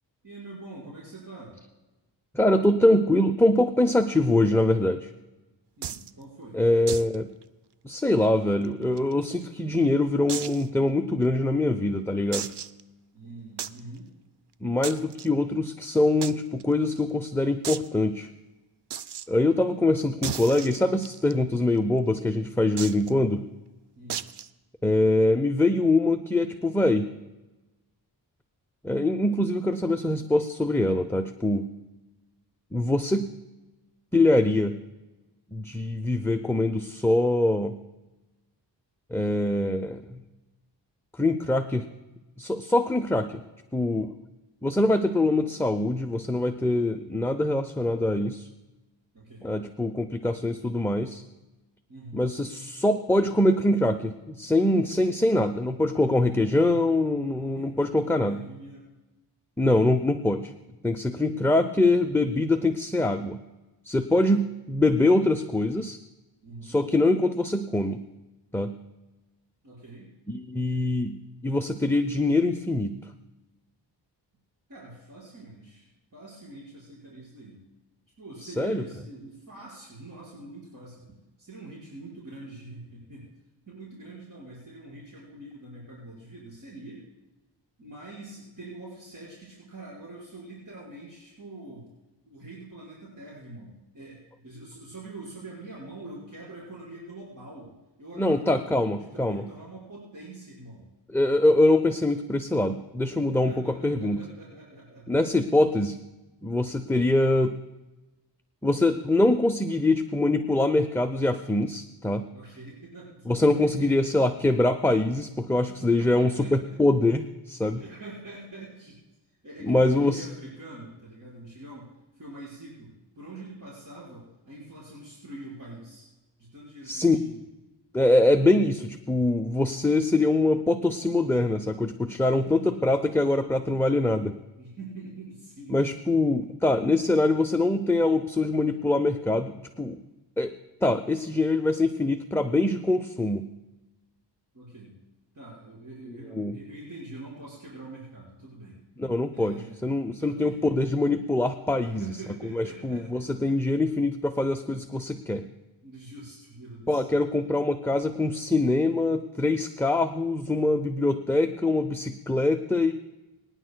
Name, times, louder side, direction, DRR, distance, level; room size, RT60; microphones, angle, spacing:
voice 1, 0.2-1.5 5.8-6.6 13.1-14.1 24.0-24.3 49.1-49.6 51.9-52.3 57.4-58.9 66.4-66.8 69.6-70.1 70.5-70.9 74.7-77.6 78.2-83.3 83.7-87.1 87.8-91.9 92.3-97.7 98.0-100.9 103.3-105.1 112.3-113.9 114.2-114.3 115.7-116.8 117.8-119.0 119.4-126.1 126.4-127.4 132.2-132.9 134.6-136.2 144.5-144.9 145.3-148.8 149.3-149.8 150.1-150.7 151.7-153.5 155.8-157.1, right 2 dB, 45° right, -6 dB, 4.9 m, -44 dB
voice 2, 2.3-5.1 6.5-7.3 7.8-12.5 14.6-18.3 19.3-23.5 24.8-27.1 28.8-31.7 32.7-33.3 34.1-34.8 35.5-37.8 39.1-40.2 41.2-41.9 42.4-43.4 43.7-44.1 44.6-48.5 49.4-51.2 52.1-58.4 59.6-60.5 60.8-63.4 63.8-66.0 66.6-68.0 68.5-68.7 70.3-73.0 78.4-78.8 98.2-99.5 101.1-104.2 105.1-106.0 106.4-107.6 108.6-112.3 113.3-117.8 119.6-120.3 126.9-127.2 127.9-134.4 135.7-140.0 140.4-140.5 140.8-143.5 146.1-146.6 149.0-152.1 152.5-155.5 156.9-162.9, left 2 dB, 5° left, 7 dB, 0.5 m, -24 dB
sound 1, 5.8-6.1 6.9-7.1 7.4-7.5 7.9-8.0 8.6-9.4 10.3-10.7 11.2-11.3 12.3-12.8 13.6-13.8 14.8-15.3 16.2-16.3 16.6-16.7 17.0-17.1 17.6-17.9 18.9-19.3 20.2-21.3 22.8-23.1 24.1-24.5, right 9 dB, 70° right, 0.6 m, -34 dB
25.5 x 10.0 x 2.2 m, 1.1 s
wide cardioid pair, 100°, 43 cm